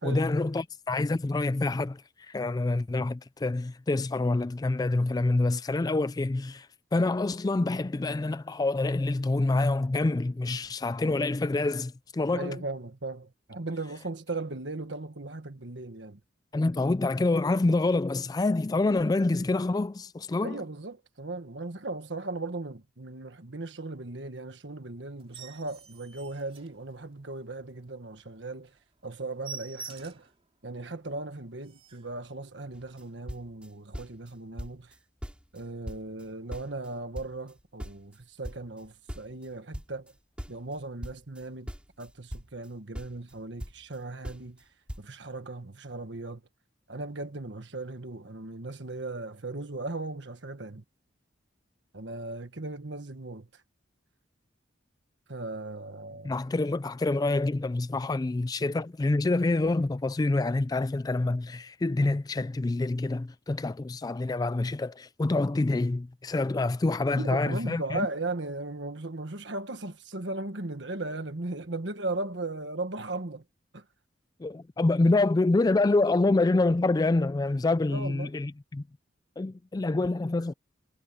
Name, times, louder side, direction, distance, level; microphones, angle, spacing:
voice 1, 0.0-2.0 2.3-6.7 6.9-12.6 16.5-20.6 56.2-68.1 74.4-78.8 79.4-80.5, left 2 dB, 20° left, 0.3 m, -27 dB
voice 2, 12.3-16.2 20.4-28.7 29.0-30.3 30.6-34.9 35.5-40.1 40.5-41.7 42.0-44.6 45.0-46.4 46.9-50.8 51.9-53.5 55.3-56.3 67.2-73.4 73.7-73.8 77.9-78.3, right 2 dB, 65° right, 1.5 m, -37 dB
sound 1, 25.2-27.3 27.8-27.9 28.3-28.4 28.7-28.8 29.1-30.4 30.9-31.0 31.3-31.4 31.6-32.1 32.9-33.1, right 6 dB, 30° right, 2.8 m, -46 dB
sound 2, 32.7-33.0 33.3-34.3 34.6-35.0 35.2-36.9 37.1-40.1 40.4-42.7 42.9-44.0 44.2-44.6 44.9-45.1, equal, 5° right, 4.3 m, -40 dB
head